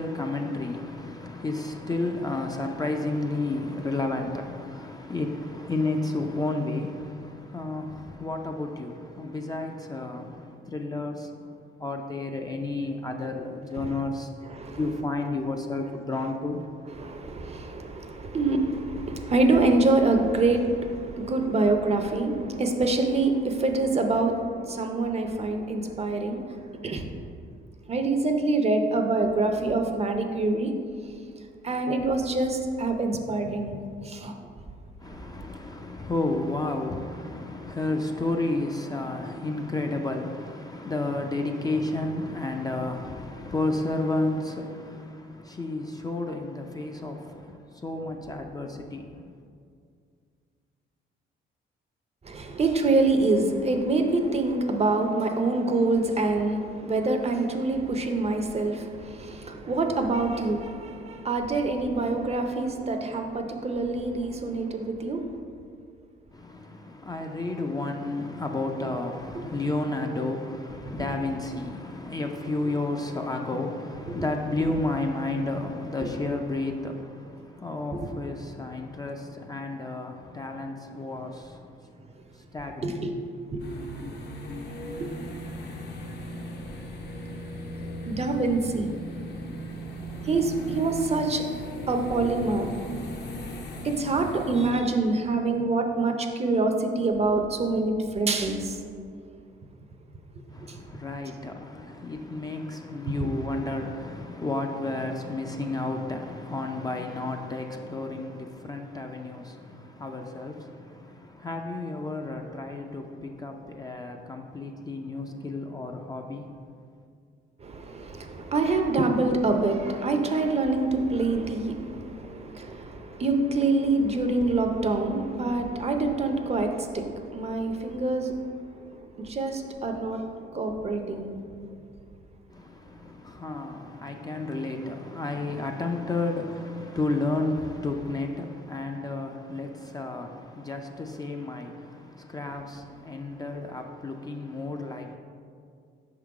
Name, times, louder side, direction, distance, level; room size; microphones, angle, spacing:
voice 1, 0.0-11.5 11.8-14.3 14.8-16.6 35.0-49.3 66.3-81.7 82.5-83.0 100.5-116.5 132.5-145.2, left 2 dB, 20° left, 0.4 m, -32 dB
voice 2, 14.5-14.8 17.0-27.3 27.9-30.7 31.6-34.3 52.2-65.3 69.3-69.4 70.9-71.0 74.2-74.3 74.6-74.7 77.9-78.0 82.8-83.2 83.5-83.9 85.0-85.1 88.0-88.9 90.2-91.5 91.9-92.7 93.8-98.8 100.7-100.8 103.2-103.3 117.6-131.3, right 3 dB, 30° right, 0.6 m, -26 dB
sound 1, 83.6-94.7, equal, 55° left, 0.8 m, -37 dB
5.3 x 3.7 x 4.7 m
cardioid pair, 90°, 20 cm